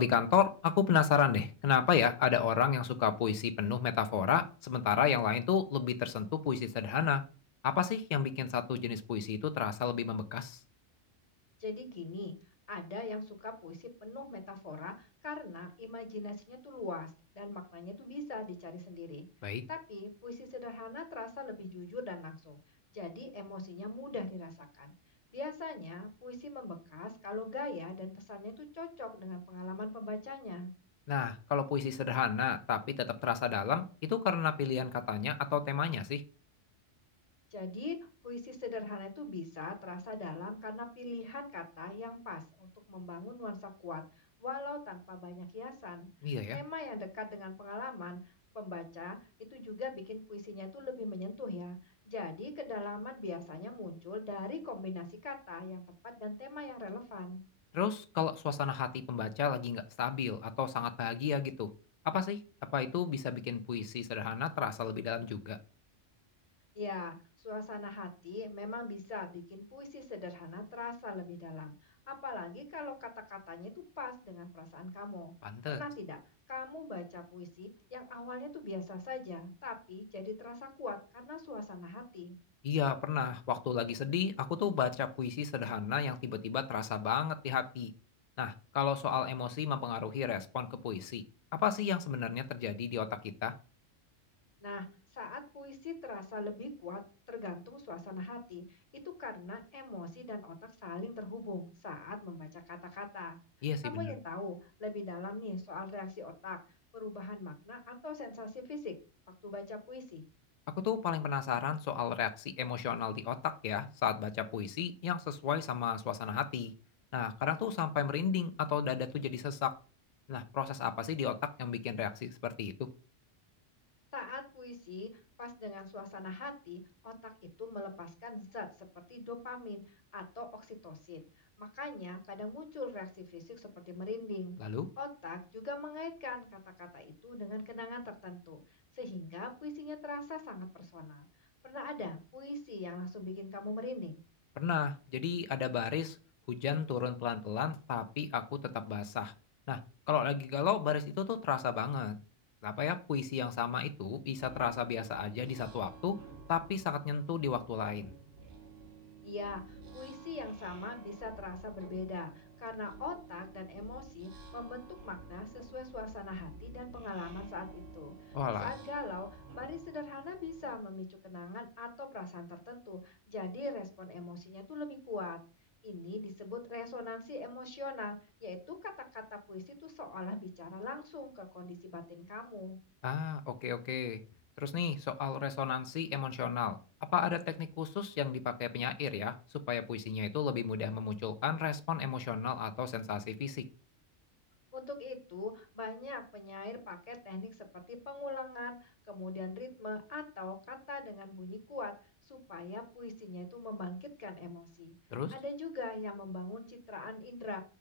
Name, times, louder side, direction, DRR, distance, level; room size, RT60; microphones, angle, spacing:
voice 1, 0.0-7.2 7.6-10.6 19.4-19.6 31.1-36.2 46.2-46.6 57.7-61.7 62.0-62.4 62.7-65.6 75.4-75.8 82.6-87.9 88.4-91.2 91.5-93.5 103.6-104.1 110.8-116.7 117.1-119.7 120.3-122.9 134.6-134.9 144.6-146.2 146.5-149.3 149.7-149.8 150.1-152.2 152.6-156.2 156.5-158.1 168.3-168.7 183.0-184.2 184.6-186.8 187.1-189.3 189.7-193.6 205.1-205.3, left 8 dB, 65° left, 9 dB, 0.4 m, -32 dB
voice 2, 11.6-12.3 12.7-19.3 19.7-22.6 22.9-24.9 25.3-30.7 37.5-38.0 38.2-44.0 44.4-51.8 52.0-57.4 66.8-67.2 67.4-73.7 74.0-75.3 75.7-76.2 76.5-82.4 94.6-94.9 95.1-97.0 97.3-98.8 99.2-100.6 100.8-103.4 103.8-106.6 106.9-109.0 109.4-110.2 124.1-125.1 125.4-131.2 131.6-134.6 135.0-138.6 138.9-141.3 141.6-144.2 159.2-175.4 175.8-182.8 194.7-201.9 202.2-204.9 205.3-207.6, left 3 dB, 35° left, 6 dB, 0.9 m, -42 dB
sound 1, 154.4-170.8, right 3 dB, 60° right, 1.1 m, -52 dB
5.5 x 3.5 x 4.9 m, 0.36 s
omnidirectional pair, 1.2 m